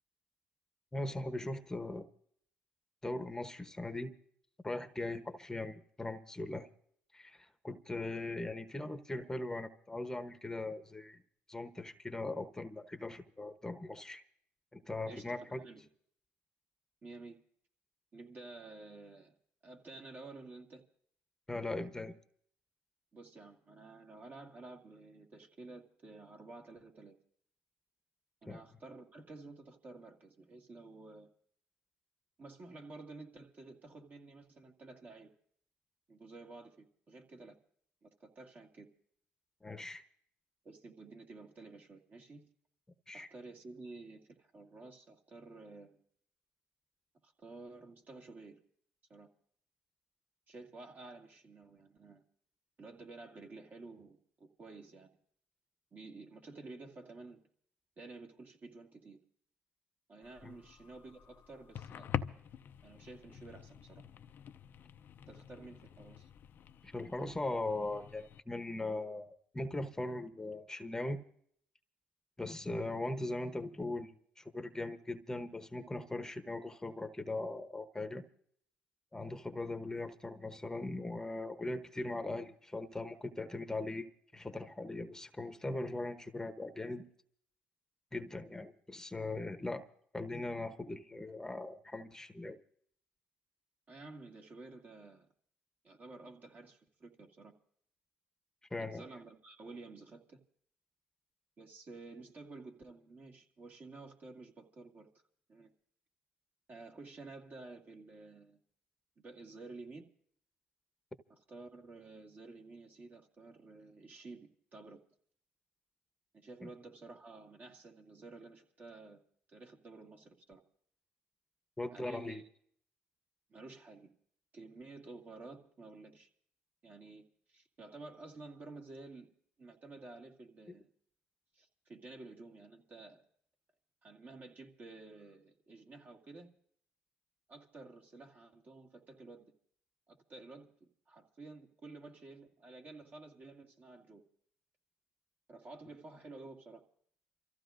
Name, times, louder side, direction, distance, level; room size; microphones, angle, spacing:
voice 1, 0.9-2.1 3.0-4.1 4.6-6.7 7.1-11.2 11.5-14.2 14.7-15.6 21.5-22.2 28.5-28.6 39.6-40.0 43.1-43.3 60.4-60.5 66.8-71.2 72.4-78.2 79.1-84.1 84.3-87.0 88.1-89.8 90.1-92.6 98.7-99.1 116.6-116.7 121.8-122.4, left 2 dB, 15° left, 1.0 m, -40 dB
voice 2, 15.1-15.8 17.0-17.4 18.1-19.3 19.6-20.8 23.1-27.2 28.4-31.3 32.4-35.3 36.1-37.6 38.0-38.9 40.6-42.5 43.1-46.0 47.2-48.6 49.1-49.3 50.5-52.2 52.8-55.1 55.9-57.4 58.0-59.2 60.1-62.1 62.8-64.0 65.3-66.3 72.8-72.9 93.9-95.3 95.8-97.5 98.8-100.4 101.6-105.1 105.5-105.7 106.7-108.6 109.2-110.1 111.3-115.0 116.3-119.2 119.5-120.6 121.9-122.4 123.5-124.1 124.5-126.3 126.8-129.3 129.6-130.9 131.5-133.2 134.0-136.5 137.5-139.5 140.1-144.2 145.5-146.8, right 3 dB, 45° right, 2.2 m, -52 dB
sound 1, 60.2-68.4, left 9 dB, 60° left, 0.5 m, -46 dB
28.5 x 14.5 x 2.6 m
supercardioid pair, 70°, 4 cm